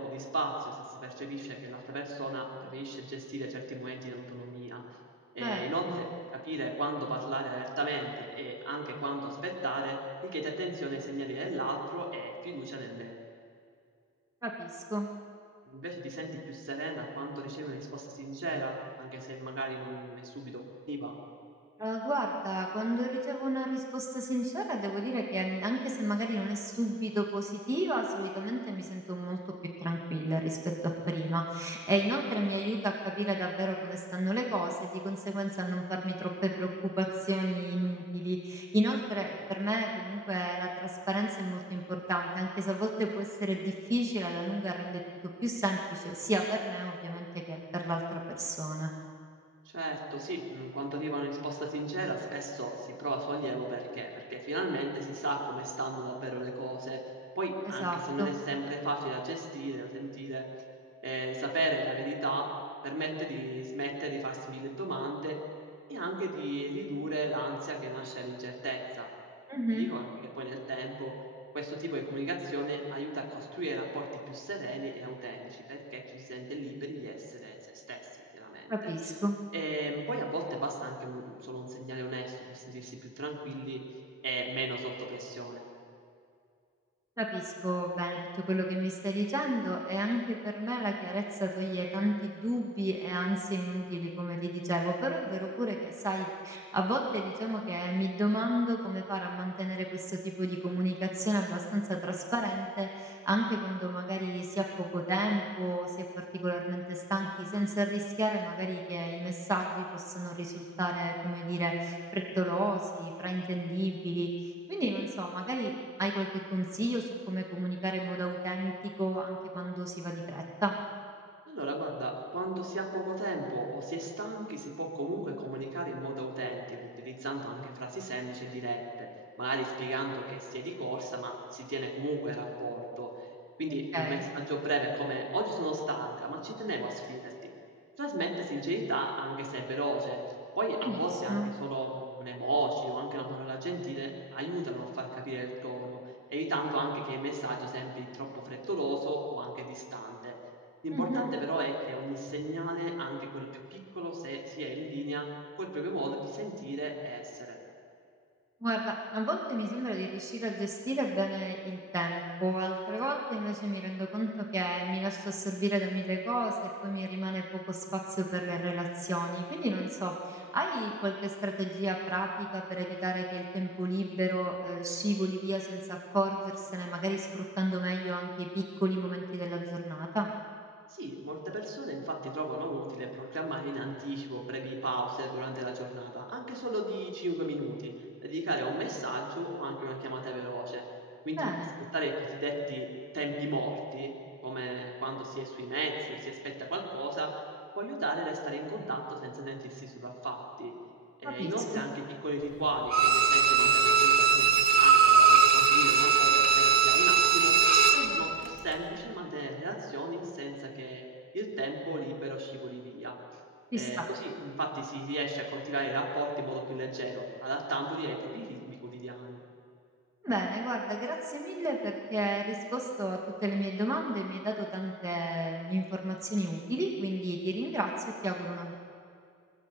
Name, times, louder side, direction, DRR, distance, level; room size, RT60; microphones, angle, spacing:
voice 1, 0.0-4.8 5.3-6.1 6.3-10.0 10.2-13.2 15.7-21.1 49.7-57.0 57.4-60.4 61.0-62.5 62.8-65.4 65.9-69.1 69.7-71.1 71.5-77.6 77.9-78.0 78.3-79.1 79.5-83.8 84.2-85.7 121.5-129.1 129.4-133.1 133.6-137.5 138.0-140.2 140.6-146.0 146.3-150.3 150.8-155.3 155.6-157.6 180.9-187.9 188.2-190.8 191.3-191.5 191.9-192.9 193.1-194.2 194.4-197.3 197.8-200.7 201.2-207.6 207.9-211.1 211.3-213.2 213.7-219.4, right 2 dB, 85° right, 0 dB, 3.8 m, -35 dB
voice 2, 14.4-15.1 21.8-29.4 29.8-30.6 30.8-36.7 37.0-45.0 45.4-48.9 57.8-58.4 69.5-69.9 78.7-79.4 87.2-88.2 88.5-115.7 116.0-118.7 119.0-120.7 133.9-134.3 140.8-141.0 141.3-141.5 150.9-151.2 158.6-166.5 166.8-180.3 191.4-191.7 201.2-201.9 213.7-214.0 220.2-227.9 228.2-228.8, right 1 dB, 15° right, 0 dB, 2.2 m, -32 dB
Bowed string instrument, 202.9-208.1 208.4-208.5, right 6 dB, 50° right, 2.7 m, -21 dB
25.5 x 21.0 x 8.5 m, 2.3 s
head